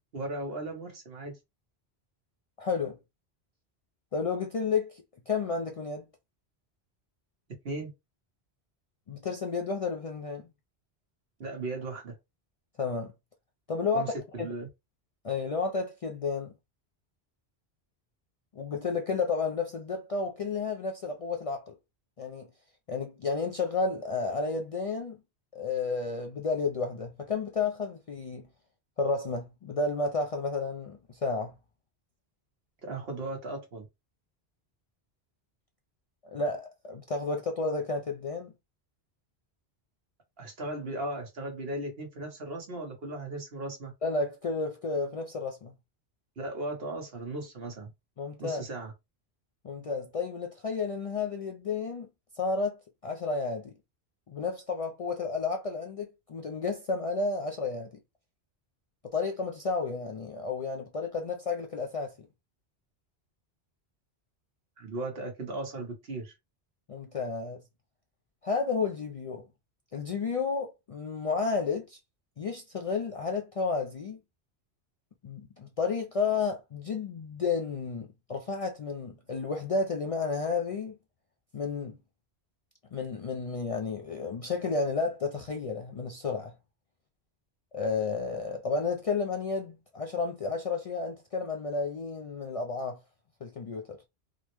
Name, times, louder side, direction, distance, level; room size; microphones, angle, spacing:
voice 1, 0.1-1.4 7.6-7.9 11.4-12.1 13.9-14.7 32.8-33.9 40.4-43.9 46.4-47.9 48.4-48.9 64.8-66.3, right 2 dB, 65° right, 1.3 m, -37 dB
voice 2, 2.6-3.0 4.1-6.1 9.1-10.5 12.8-13.1 13.7-14.1 14.4-14.5 15.2-16.5 18.5-21.8 22.2-22.5 22.9-25.2 25.5-28.5 29.0-31.6 36.2-38.5 44.0-45.7 48.2-48.6 49.6-52.1 52.4-53.7 54.3-58.0 59.0-62.3 66.9-67.6 68.4-69.4 69.9-72.0 72.4-74.2 75.2-81.0 81.5-82.0 82.9-86.5 87.7-93.0 93.4-94.0, left 4 dB, 60° left, 0.3 m, -32 dB
3.6 x 2.1 x 3.0 m
omnidirectional pair, 1.1 m